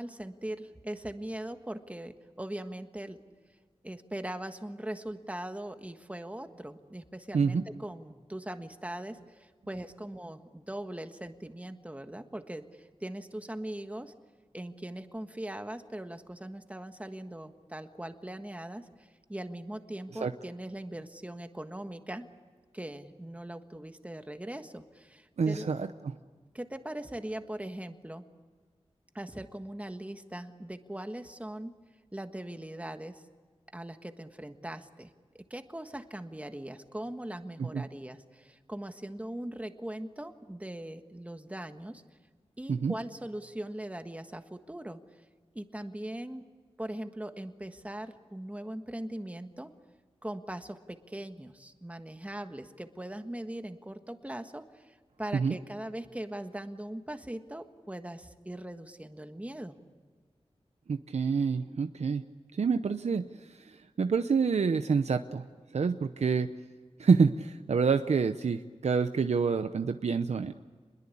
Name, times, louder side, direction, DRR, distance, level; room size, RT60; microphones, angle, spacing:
voice 1, 0.0-3.2 3.8-14.1 14.5-22.3 22.7-25.7 26.5-28.2 29.1-31.8 32.1-33.2 33.7-42.0 42.6-45.0 45.5-46.4 46.8-49.7 50.2-59.8, right 1 dB, 10° right, 7 dB, 1.5 m, -40 dB
voice 2, 7.3-7.6 20.2-20.3 25.4-26.1 37.6-37.8 42.7-42.9 55.3-55.6 60.9-62.2 62.5-65.5 65.7-66.5 67.0-70.5, right 5 dB, 90° right, 9 dB, 0.7 m, -27 dB
27.0 x 21.5 x 8.5 m, 1.5 s
wide cardioid pair, 90°, 11 cm